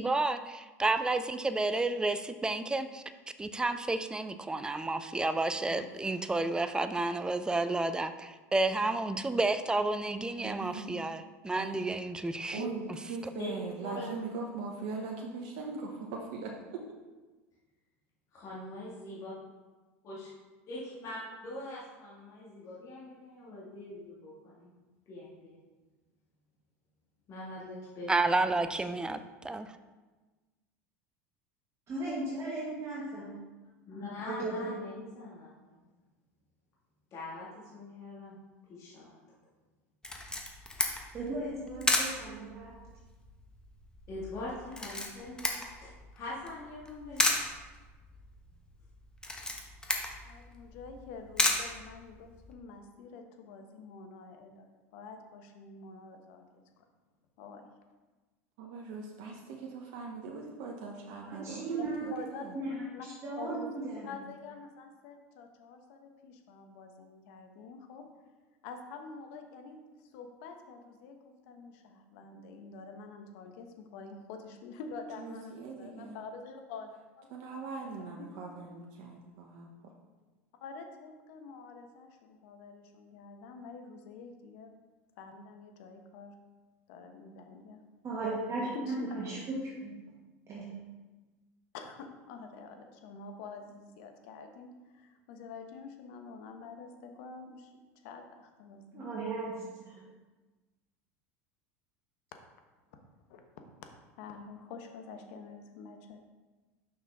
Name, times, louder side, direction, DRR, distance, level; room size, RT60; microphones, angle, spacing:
voice 1, 0.0-3.0 3.4-12.6 13.2-13.3 28.1-29.7, right 2 dB, 10° right, 10 dB, 0.4 m, -31 dB
voice 2, 5.7-6.4 10.4-10.9 11.5-12.0 12.5-16.8 58.6-62.5 75.2-76.2 77.3-79.7, right 4 dB, 65° right, 0 dB, 0.9 m, -41 dB
voice 3, 18.3-19.3 20.0-20.3 20.7-24.7 25.1-25.6 27.3-28.1 28.4-29.2 33.8-35.9 37.1-38.4 38.7-39.2 44.1-45.5 45.8-47.4, left 1 dB, 45° left, -6 dB, 2.0 m, -43 dB
voice 4, 31.9-33.4 34.2-34.8 41.1-42.8 61.2-62.1 62.5-64.1 88.0-90.0 90.5-90.8 98.9-99.9, right 2 dB, 40° right, -5 dB, 1.6 m, -37 dB
Camera, 40.0-52.5, left 2 dB, 10° left, 1.2 m, -35 dB
voice 5, 50.2-56.8 57.4-57.7 61.7-61.8 62.1-62.4 62.9-63.1 63.4-63.7 64.0-68.1 68.6-71.2 71.4-77.9 78.2-78.6 80.6-84.7 85.2-86.3 86.9-87.8 88.6-89.4 91.7-97.7 98.0-99.3 102.3-102.4 103.3-103.4 103.8-103.9 104.2-106.2, left 4 dB, 65° left, 5 dB, 1.0 m, -47 dB
6.2 x 5.7 x 3.6 m, 1.2 s
hypercardioid pair, 90°, 8 cm